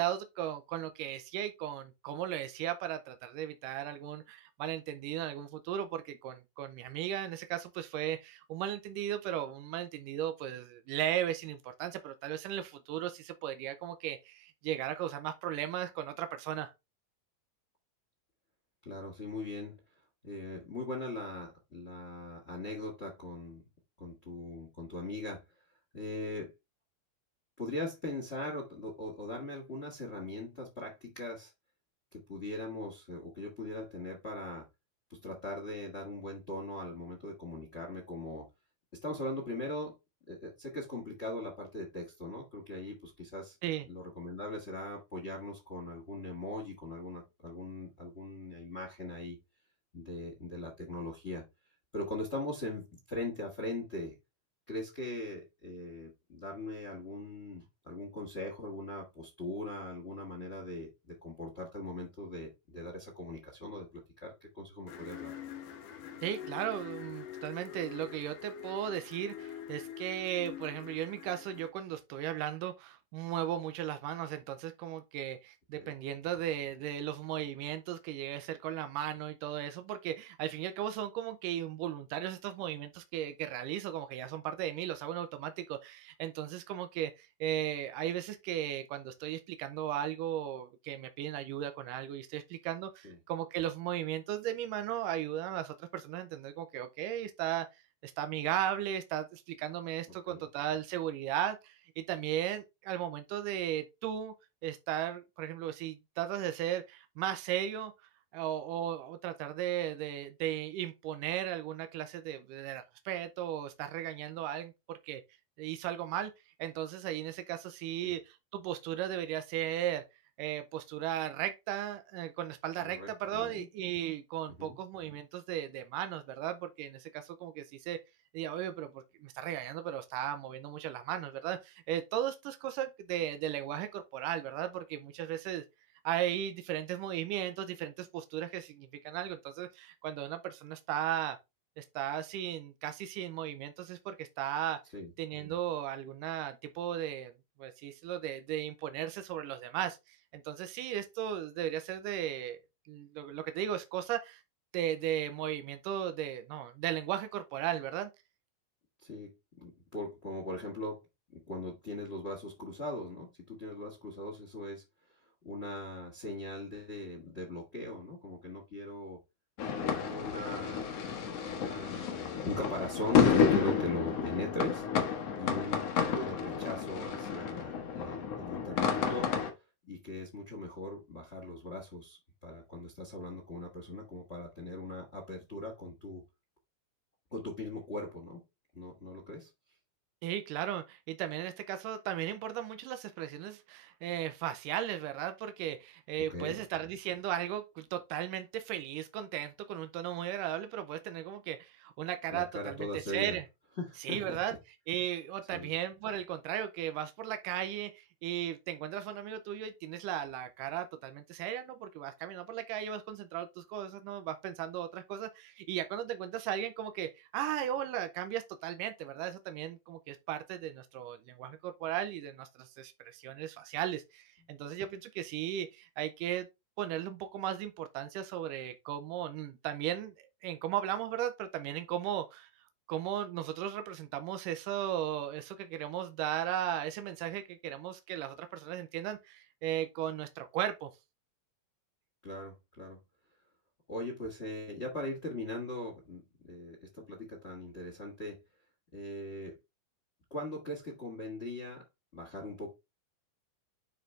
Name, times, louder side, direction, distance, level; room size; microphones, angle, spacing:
voice 1, 0.0-16.7 43.6-43.9 66.2-97.7 98.0-104.3 104.6-107.9 108.3-115.2 115.6-116.3 116.6-120.1 120.4-128.0 128.3-135.6 136.1-141.4 141.8-144.8 145.2-147.3 147.6-152.6 152.9-154.4 154.7-158.1 190.2-203.4 204.0-204.6 204.9-226.5 226.8-230.1 230.4-232.5 232.9-240.9, right 11 dB, 80° right, 2.2 m, -36 dB
voice 2, 18.8-19.8 20.2-23.6 24.0-25.4 25.9-26.5 27.6-31.5 32.1-34.6 35.1-38.5 39.0-39.9 40.3-43.5 43.9-49.4 49.9-51.4 51.9-54.1 54.7-65.4 75.7-75.9 93.0-93.2 100.3-100.4 118.0-118.1 122.8-123.7 124.6-124.8 144.9-145.1 159.0-159.3 159.6-161.0 161.3-164.8 165.4-169.2 169.8-170.8 171.2-179.3 179.8-186.2 187.3-188.4 188.7-189.5 196.3-196.6 202.3-203.4 203.8-204.4 205.5-205.7 242.2-243.0 243.9-248.4 248.9-249.6 250.3-251.8 252.1-252.7, left 2 dB, 35° left, 1.0 m, -40 dB
sound 1, 64.9-71.7, left 10 dB, 75° left, 2.5 m, -45 dB
sound 2, 169.6-179.5, left 7 dB, 60° left, 2.0 m, -31 dB
9.4 x 3.8 x 3.2 m
omnidirectional pair, 3.8 m